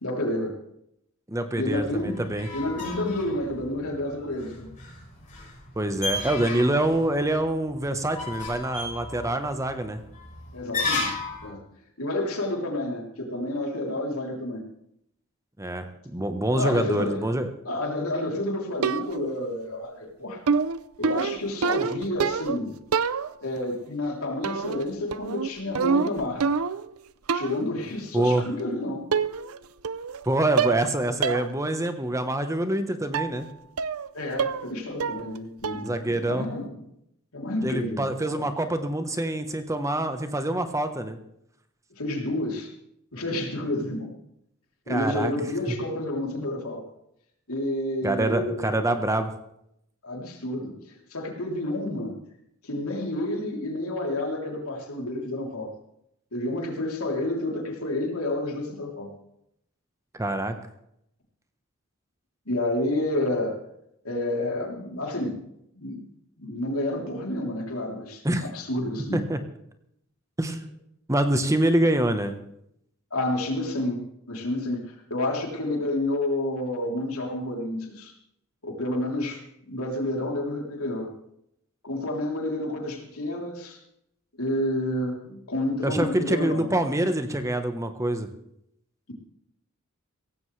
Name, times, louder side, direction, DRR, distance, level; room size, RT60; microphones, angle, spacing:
voice 1, 0.0-0.6 1.5-2.2 2.5-4.7 10.5-11.6 12.0-14.6 16.5-17.2 17.6-20.4 21.0-22.8 23.4-26.5 27.3-29.1 34.1-36.8 37.3-38.5 42.0-42.7 43.1-44.1 44.9-46.8 47.5-48.9 50.0-52.2 52.6-55.7 56.3-59.1 62.5-63.6 64.0-65.4 65.7-66.1 66.4-69.3 73.1-78.1 78.6-81.1 81.8-83.8 84.4-86.7, left 1 dB, 90° left, 1 dB, 3.5 m, -30 dB
voice 2, 1.3-2.5 5.7-10.0 15.6-17.5 28.1-28.4 30.2-33.5 35.8-36.5 37.6-41.2 44.9-45.3 48.0-49.3 60.1-60.5 68.2-68.4 69.1-69.4 70.4-70.7 71.1-72.4 85.8-88.3, right 1 dB, 15° right, 8 dB, 1.1 m, -25 dB
sound 1, 1.7-11.5, left 3 dB, 35° left, 6.0 m, -35 dB
sound 2, 18.8-19.4 20.5-22.6 22.9-23.6 24.4-24.8 25.1-26.9 27.3-27.7 28.6-28.7 29.1-29.6 29.8-30.2 30.6-30.9 31.2-31.5 31.9-32.0 33.1-33.4 33.8-34.1 34.4-34.7 35.0-35.4 35.6-36.0, right 5 dB, 85° right, 0.6 m, -26 dB
17.0 x 15.5 x 3.3 m, 0.76 s
head